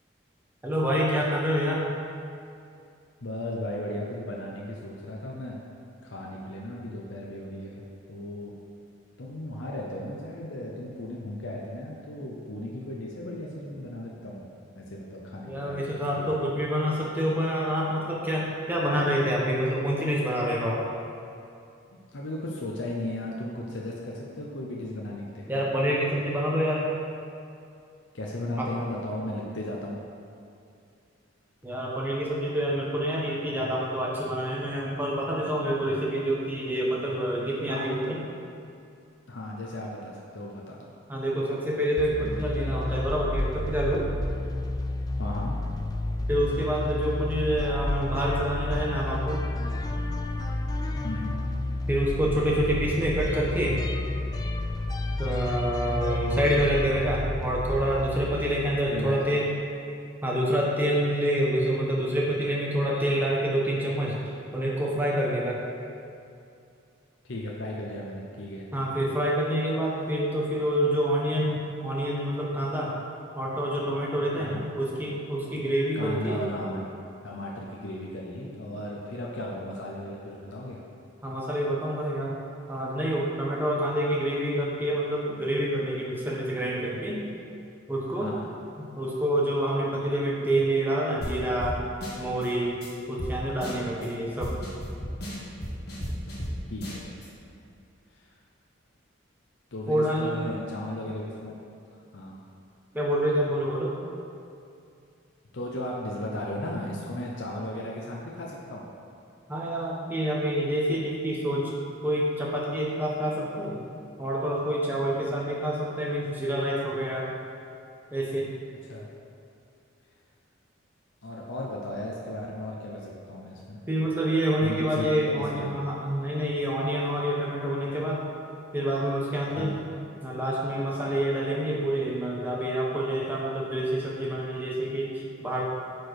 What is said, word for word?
Hello भाई, क्या कर रहे हो यार? बस भाई बढ़िया, कुछ बनाने की सोच रहा था मैं खाने के लिए ना। अभी दोपहर भी हो रही है तो तुम वहाँ रहते हो ना शायद, तुम पुणे घूम के आए थे ना, तो पुणे की कोई डिश है बढ़िया सी जो मैं बना सकता हूँ ऐसे, मतलब खाने यार पीने वैसे में। तो आप तो कुछ भी बना सकते हो, पर आप मतलब क्या क्या बना रहे थे अभी? मतलब कौन सी डिश बना रहे हो आप? अभी तो कुछ सोचा ही नहीं है यार, तुम कुछ सजेस्ट कर सकते हो कोई भी डिश बनाने के लिए। यार पनीर की सब्जी बना दो यार। कैसे बनाते हैं आप बताओ, मैं लिखते जाता हूँ। यार पनीर की सब्जी तो यार मेरे को नहीं यार इतनी ज्यादा मतलब अच्छी बनाने में, मैं पर बता देता हूँ मेरे को रेसिपी जो थी ये मतलब जितनी आती है उतनी। हाँ, जैसे आप बता सकते हो वो बता दो। हाँ देखो, सबसे पहले तो एक पतीला लेना होता है, बराबर? एक पतीला लो। हाँ हाँ। फिर उसके बाद जो पनीर हम बाहर से बनाने का है ना आपको, हम्म। फिर उसको छोटे छोटे पीस में कट करके साइड में रख देगा। और थोड़ा दूसरे पतीले के अंदर ठीक थोड़ा है। तेल। हाँ, दूसरा तेल ले, दूसरे मतलब दूसरे पतीले में थोड़ा तेल डाल के दो तीन चम्मच, पनीर को फ्राई कर देगा। ठीक है, फ्राई कर लिया मैंने, ठीक है। हाँ, फिर फ्राई करने के बाद फिर तो फिर वो जो ऑनियन ऑनियन मतलब कांदा और तो जो टोमेटो रहता है ना, उसकी उसकी ग्रेवी बनती कांदा, है। हाँ। टमाटर की ग्रेवी कर ली, और फिर अब क्या करूँ, मसाले वगैरह कुछ बताओगे। हाँ, मसाले बताऊंगा यार। हाँ, नहीं, वो टमाटो और कांदे की ग्रेवी करके मतलब ग्रेवी करने की मिक्सर में ग्राइंड करके उसको हाँ उसको जो हमने पतीले में तेल ले डाला ना, जीरा, मोहरी, उसके अंदर डालने का फिर ये सब। ठीक है। तो फिर वो इसके डाल। बाद मैं चावल वगैरह के साथ। हाँ। क्या बोल रहे थे? बोलो बोलो। तो जो आप डिश बता रहे हो ना, इसको मैं चावल वगैरह के साथ भी खा सकता हूँ। हाँ यार, फिर अभी जैसी जिसकी सोच, कोई चपाती के साथ खा सकता है और तो कोई चावल के साथ भी खा सकता है, मीन्स जीरा राइस हो गया ऐसे। अच्छा। और और बताओ यार इसके बारे में, और क्या कर सकता हूँ मैं इसमें। फिर मतलब ये होने पनीर के की बाद ये सब्ज़ी ऑनियन, ऐसे। हाँ, नहीं नहीं, ये ऑनियन और ये टमाटो होने के बाद फिर बाद में उसके हाँ। अंदर लास्ट में मसाले ये डालेंगे पूरे। मतलब अभी आपको जैसा मतलब जैसी सब्जी बनानी है, जैसे कि बाहर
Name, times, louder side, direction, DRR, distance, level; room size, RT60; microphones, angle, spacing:
voice 1, 0.6-1.9 15.5-20.8 25.5-26.9 28.6-28.7 31.6-38.2 41.1-44.1 46.3-49.4 51.9-53.8 55.2-59.5 60.2-65.6 68.7-72.9 73.3-76.4 81.2-82.4 82.7-87.2 87.9-88.3 88.8-91.8 92.2-92.8 93.1-94.5 99.9-100.4 102.9-103.9 109.5-113.8 114.2-117.3 118.1-118.5 123.9-128.2 128.7-129.7 130.2-135.6, equal, 10° right, -4 dB, 1.1 m, -27 dB
voice 2, 3.2-5.6 6.0-7.8 8.1-8.5 9.2-14.4 14.8-15.8 16.2-16.3 22.1-25.5 28.1-30.1 37.6-38.2 39.3-41.0 45.2-45.5 51.0-51.4 58.8-59.3 67.2-68.7 74.4-74.6 75.9-76.8 77.2-80.8 88.2-88.5 96.7-97.2 98.1-98.3 99.7-101.6 102.1-102.3 105.5-108.9 118.9-119.1 121.2-123.8 124.6-125.7 129.5-129.9, left 1 dB, 65° left, -3 dB, 0.8 m, -35 dB
sound 1, 42.0-59.3, left 2 dB, 20° left, 0.3 m, -31 dB
sound 2, 91.2-91.3 91.6-91.7 92.0-92.5 92.8-92.9 93.2-93.3 93.6-94.1 94.4-96.5 96.8-97.3, equal, 50° left, 2.0 m, -34 dB
9.5 x 4.6 x 4.7 m, 2.5 s
head